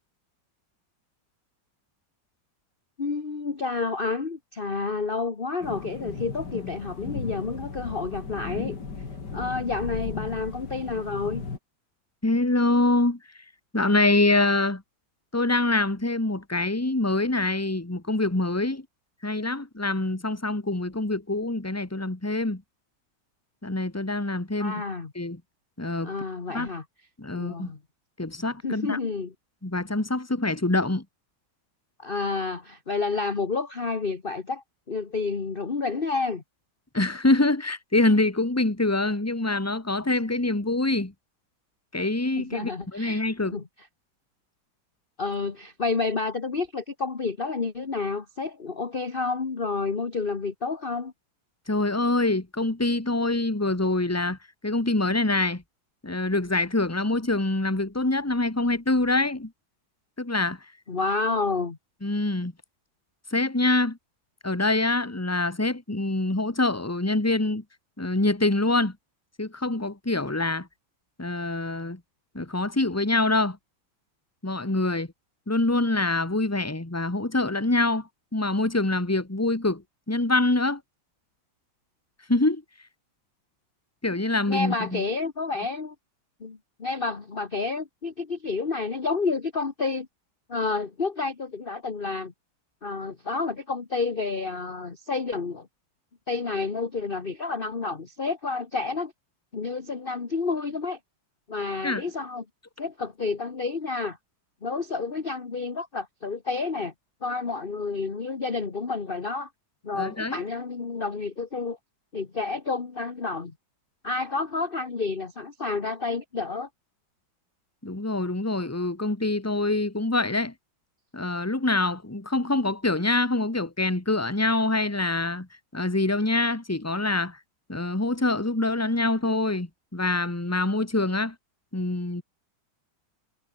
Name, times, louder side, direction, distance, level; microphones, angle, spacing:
voice 1, 3.0-8.8 9.3-11.4 24.6-25.1 26.0-26.8 27.3-27.8 28.6-29.3 32.0-36.4 42.4-43.2 43.5-43.6 45.2-51.1 60.9-61.8 84.5-85.9 86.4-90.1 90.5-92.3 92.8-95.7 96.3-99.1 99.5-101.0 101.5-102.4 102.8-104.2 104.6-106.9 107.2-109.5 109.8-111.8 112.1-113.5 114.0-116.7, left 4 dB, 30° left, 1.6 m, -30 dB
sound 1, 5.6-11.6, left 5 dB, 55° left, 3.4 m, -36 dB
voice 2, 12.2-13.2 13.7-14.8 15.3-18.9 19.2-22.6 23.6-24.8 25.2-25.4 25.8-26.1 26.5-26.7 27.2-27.7 28.2-29.0 29.6-31.0 36.9-41.1 41.9-43.5 51.7-54.4 54.6-55.6 56.0-59.5 60.2-60.6 62.0-62.5 63.3-64.0 64.4-67.6 68.0-69.0 69.4-70.7 71.2-72.0 72.3-73.6 74.4-75.1 75.5-80.8 82.3-82.6 84.0-85.0 101.8-102.0 109.9-110.4 117.8-120.5 121.1-125.5 125.7-127.4 127.7-131.4 131.7-132.2, left 2 dB, 5° left, 2.1 m, -25 dB
omnidirectional pair, 2.2 m